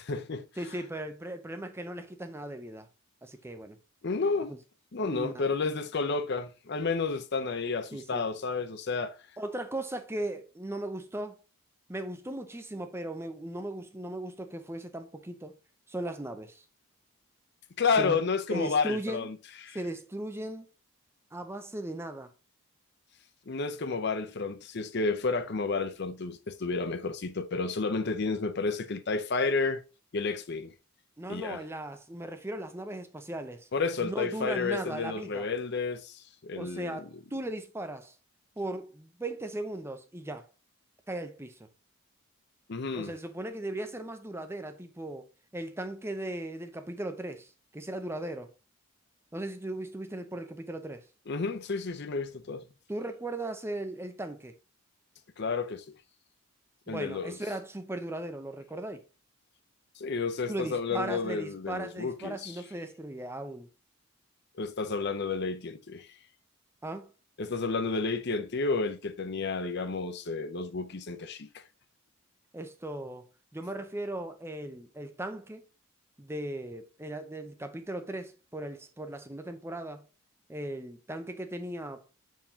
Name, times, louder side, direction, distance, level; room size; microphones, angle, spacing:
voice 1, 0.0-0.5 4.0-4.5 4.9-9.1 17.8-19.4 19.7-19.8 23.5-29.8 30.1-30.7 31.3-31.6 33.7-37.0 42.7-43.1 51.3-52.6 55.4-55.8 56.9-57.4 60.0-62.5 64.6-66.1 67.4-71.6, left 4 dB, 50° left, 0.6 m, -31 dB
voice 2, 0.6-2.9 3.2-3.8 4.5-4.6 5.0-5.5 7.9-8.2 9.4-11.4 11.9-15.6 15.9-16.6 18.0-18.2 18.5-19.3 19.7-20.7 21.3-22.3 31.2-33.7 34.0-35.5 36.6-38.2 38.6-40.5 41.1-41.7 42.9-48.5 49.3-51.1 52.9-54.6 56.9-59.0 60.5-63.7 66.8-67.1 72.5-73.3 73.5-75.7 76.2-80.1 80.5-82.0, right 1 dB, 10° right, 0.6 m, -37 dB
7.5 x 4.6 x 2.8 m
head